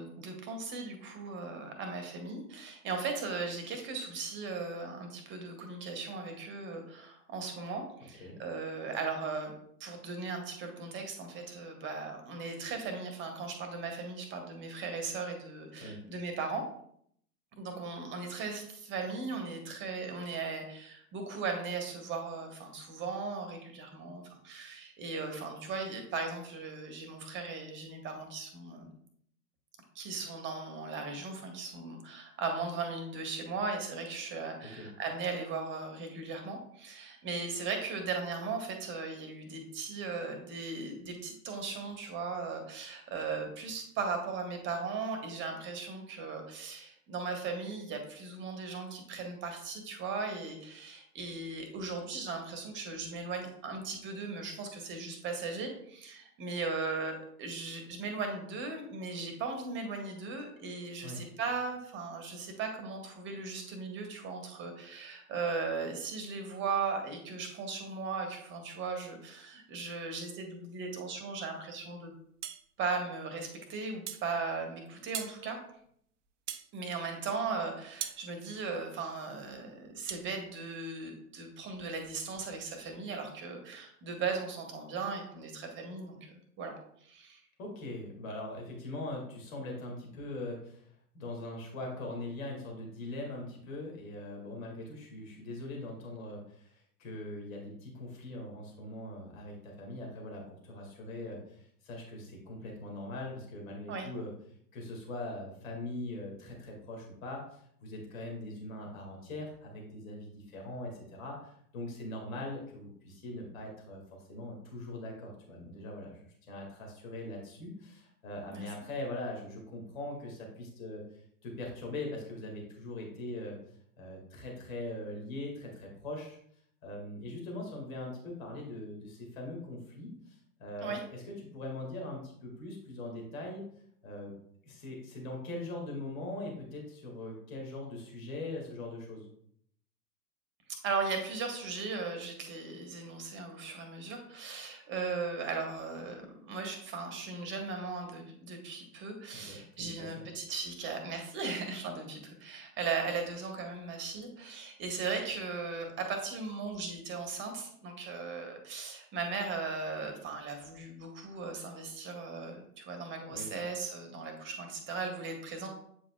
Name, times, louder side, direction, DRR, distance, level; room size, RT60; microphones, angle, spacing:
voice 1, 0.0-9.5 9.8-16.7 17.6-28.9 29.9-72.1 72.8-75.6 76.7-86.7 87.0-87.4 103.9-104.1 118.5-118.6 130.8-131.0 140.8-165.7, right 4 dB, 25° right, 4 dB, 1.2 m, -37 dB
sound 1, 72.4-72.6 74.1-74.3 75.1-75.4 76.5-76.7 78.0-78.2 80.1-80.3, right 10 dB, 50° right, 0.6 m, -39 dB
voice 2, 87.6-90.8 91.1-104.3 104.7-121.0 121.4-123.6 124.0-126.4 126.8-133.6 134.0-134.4 134.6-139.3 149.4-150.2 163.3-163.5, left 2 dB, 55° left, 0 dB, 2.1 m, -41 dB
8.1 x 4.9 x 2.3 m, 0.67 s
figure-of-eight pair, 105°, 48 cm